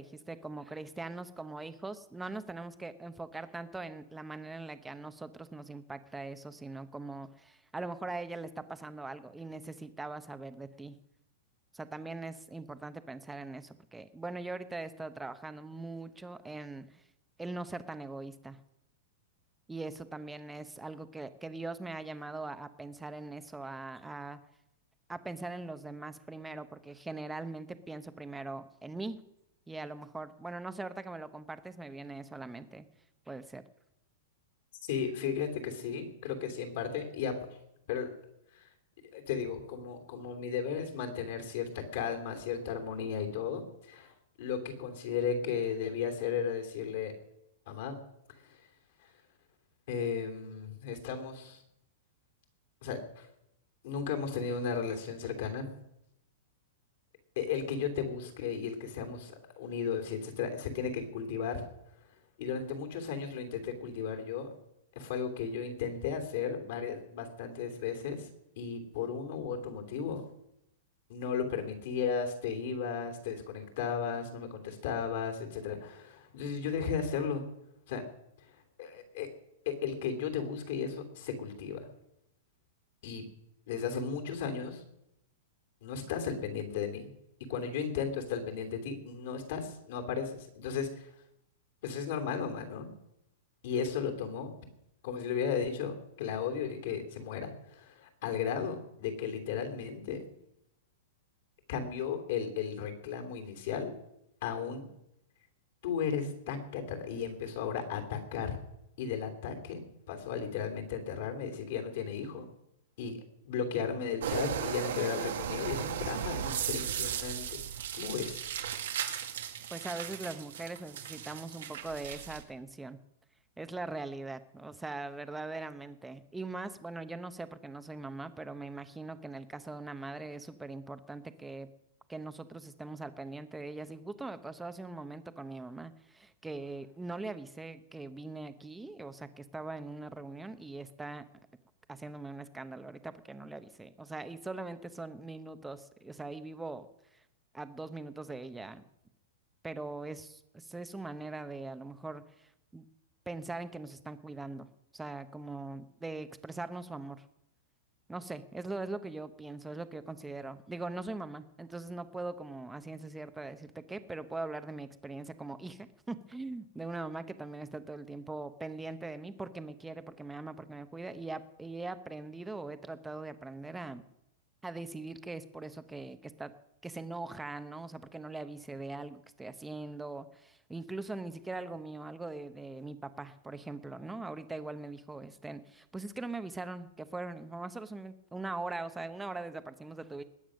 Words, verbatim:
dijiste, como cristianos, como hijos, no nos tenemos que enfocar tanto en la manera en la que a nosotros nos impacta eso, sino como a lo mejor a ella le está pasando algo y necesitaba saber de ti. O sea, también es importante pensar en eso, porque, bueno, yo ahorita he estado trabajando mucho en el no ser tan egoísta. Y eso también es algo que, que Dios me ha llamado a, a pensar en eso, a... a a pensar en los demás primero, porque generalmente pienso primero en mí, y a lo mejor, bueno, no sé, ahorita que me lo compartes me viene eso a la mente, puede ser. Sí, fíjate que sí, creo que sí en parte, y a- pero te digo, como, como mi deber es mantener cierta calma, cierta armonía y todo, lo que consideré que debía hacer era decirle, mamá, em, estamos, o sea, nunca hemos tenido una relación cercana. E- El que yo te busque y el que seamos unidos, y etcétera, se tiene que cultivar. Y durante muchos años lo intenté cultivar yo. Fue algo que yo intenté hacer varias, bastantes veces y por uno u otro motivo no lo permitías, te ibas, te desconectabas, no me contestabas, etcétera. Entonces yo dejé de hacerlo. O sea, eh, eh, el que yo te busque y eso se cultiva. Y desde hace muchos años no estás al pendiente de mí. Y cuando yo intento estar al pendiente de ti, no estás, no apareces. Entonces, pues es normal, mamá, ¿no? Y eso lo tomó como si le hubiera dicho que la odio y que se muera. Al grado de que literalmente cambió el, el reclamo inicial a un tú eres tan cata-", y empezó ahora a atacar. Y del ataque pasó a literalmente enterrarme, decir que ya no tiene hijo y bloquearme del chat y ya no querer hablar conmigo. Y es un drama impresionante. ¿Cómo ves? Pues a veces las mujeres necesitamos un poco de esa atención. Es la realidad, o sea, verdaderamente. Y más, bueno, yo no sé porque no soy mamá, pero me imagino que en el caso de una madre es súper importante que, que nosotros estemos al pendiente de ellas. Y justo me pasó hace un momento con mi mamá, que no le avisé que vine aquí, o sea, que estaba en una reunión y está haciéndome un escándalo ahorita porque no le avisé. O sea, y solamente son minutos, o sea, y vivo a dos minutos de ella, pero es, es es su manera de a lo mejor pensar en que nos están cuidando, o sea, como de expresarnos su amor. No sé, es lo, es lo que yo pienso, es lo que yo considero. Digo, no soy mamá, entonces no puedo como a ciencia cierta decirte qué, pero puedo hablar de mi experiencia como hija de una mamá que también está todo el tiempo pendiente de mí porque me quiere, porque me ama, porque me cuida y, ha- y he aprendido o he tratado de aprender a, a decidir que es por eso que, que está, que se enoja, ¿no? O sea, porque no le avise de algo que estoy haciendo, incluso ni siquiera algo mío, algo de, de mi papá, por ejemplo, ¿no? Ahorita igual me dijo, este, pues es que no me avisaron que fueron, y mamá, solo son una hora, o sea, una hora desaparecimos de tu vida.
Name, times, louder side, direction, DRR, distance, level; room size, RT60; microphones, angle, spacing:
voice 1, 0.0-11.0 11.7-17.0 17.4-18.6 19.7-24.4 25.1-29.2 29.7-32.9 33.3-33.6 119.7-123.0 123.6-131.7 132.1-141.2 141.9-146.9 147.5-148.8 149.6-152.8 153.3-154.7 154.9-157.2 158.1-174.0 174.6-176.5 176.8-190.2, right 3 dB, 5° right, 11 dB, 0.8 m, -41 dB
voice 2, 34.8-37.3 37.9-38.1 38.5-38.7 39.1-47.1 47.7-47.9 48.4-48.6 49.9-51.6 52.8-53.3 53.8-55.7 57.4-61.6 62.4-64.5 64.9-68.3 68.6-70.2 71.1-77.4 77.9-78.0 78.8-79.3 79.6-81.8 83.0-83.2 83.7-84.8 85.8-87.1 87.5-91.1 91.8-92.9 93.6-94.5 95.0-100.2 101.7-103.9 104.4-104.9 105.8-108.6 109.0-109.8 110.1-112.4 113.0-113.2 113.4-117.6 117.9-118.4, left 6 dB, 55° left, 4 dB, 3.1 m, -35 dB
sound 1, 114.2-122.4, right 9 dB, 85° right, 2.1 m, -36 dB
20.5 x 8.8 x 6.4 m, 0.81 s
supercardioid pair, 165°, 0 cm